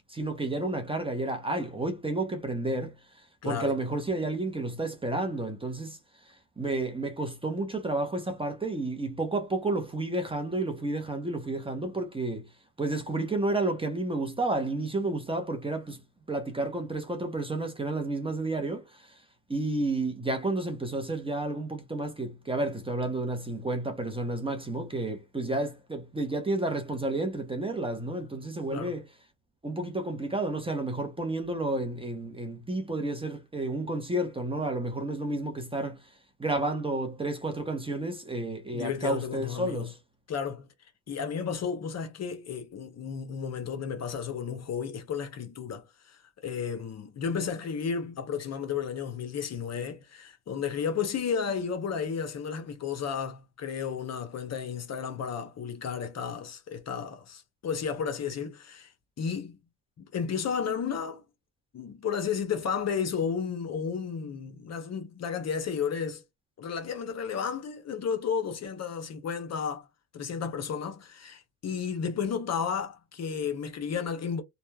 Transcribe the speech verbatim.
sino que ya era una carga y era, ay, hoy tengo que prender, porque a lo Claro. mejor sí hay alguien que lo está esperando. Entonces me, me costó mucho trabajo esa parte y, y poco a poco lo fui dejando y lo fui dejando y lo fui dejando porque pues descubrí que no era lo que a mí me gustaba. Al inicio me gustaba porque era pues platicar con tres, cuatro personas que eran las mismas de diario. Y ya cuando se empezó a hacer ya algo un poquito más que, que, a ver, te estoy hablando de unas cincuenta personas máximo, que pues ya, es- te- te- ya tienes la responsabilidad de entretenerlas, ¿no? Entonces se Claro. vuelve un poquito complicado, no sé, a lo mejor poniéndolo en, en, en ti podría ser eh, un concierto, ¿no? A lo mejor no es lo mismo que estar grabando tres, cuatro canciones eh, eh, acá Divirtiéndote con ustedes tus amigos. solos. Claro. Y a mí me pasó, vos sabes que eh, un, un- un momento donde me pasa eso con un hobby es con la escritura. Eh, yo empecé a escribir aproximadamente por el año dos mil diecinueve, donde escribía poesía, iba por ahí haciendo las, mis cosas, creo una cuenta de Instagram para publicar estas, estas poesías, por así decir. Y empiezo a ganar una, por así decirte, fanbase o, un, o un- una, una cantidad de seguidores relativamente relevante dentro de todo, doscientas cincuenta trescientas personas. Y después notaba que me escribían al inbox.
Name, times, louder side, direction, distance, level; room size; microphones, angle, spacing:
voice 1, 0.1-12.5 12.8-16.0 16.3-19.1 19.5-29.0 29.6-36.1 36.4-40.0, right 2 dB, 15° right, 0.7 m, -31 dB
voice 2, 3.4-3.8 28.7-29.0 38.7-39.9 40.3-40.7 41.1-58.9 59.2-59.5 60.0-61.2 61.7-66.2 66.6-69.9 70.1-74.4, left 6 dB, 40° left, 0.8 m, -33 dB
2.9 x 2.3 x 2.2 m
cardioid pair, 95°, 39 cm